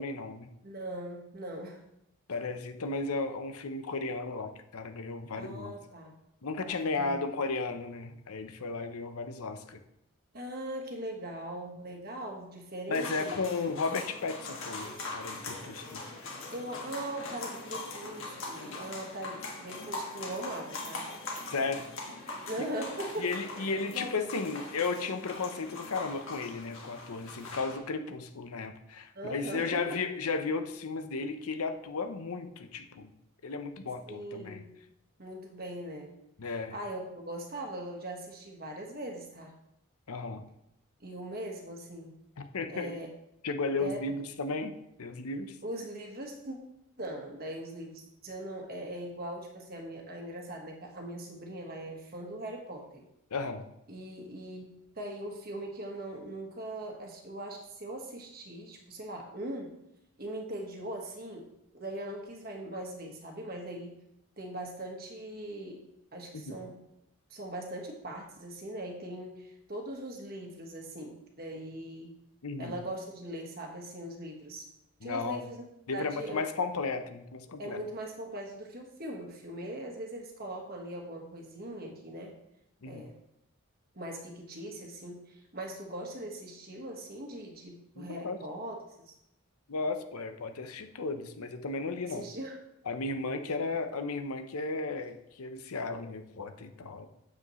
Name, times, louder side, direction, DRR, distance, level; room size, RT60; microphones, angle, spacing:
voice 1, 0.0-0.5 2.3-5.7 6.4-9.8 12.9-16.0 21.5-21.8 22.3-22.4 23.2-33.1 33.4-34.6 36.4-36.8 40.1-40.4 42.4-43.0 43.4-45.6 53.3-53.6 66.3-66.6 72.4-72.8 75.0-75.4 75.9-77.8 82.8-83.1 88.0-88.4 89.7-92.2 92.9-97.1, left 3 dB, 85° left, 8 dB, 0.7 m, -34 dB
voice 2, 0.6-1.8 5.4-6.1 6.6-7.2 10.3-13.4 16.5-21.1 22.5-24.3 29.1-30.0 34.1-34.7 35.2-36.1 36.7-39.5 41.0-42.1 42.7-43.1 43.8-44.1 45.6-46.6 47.0-53.0 53.9-54.7 54.9-59.7 60.2-63.9 64.4-66.8 67.3-72.1 72.6-74.6 75.0-75.6 75.9-76.5 77.6-82.3 82.8-83.2 83.9-89.1 92.0-92.6 93.5-93.6, right 1 dB, 45° right, 1 dB, 1.4 m, -40 dB
sound 1, 12.9-27.8, left 2 dB, 60° left, 1.7 m, -42 dB
8.3 x 7.8 x 3.1 m, 0.80 s
head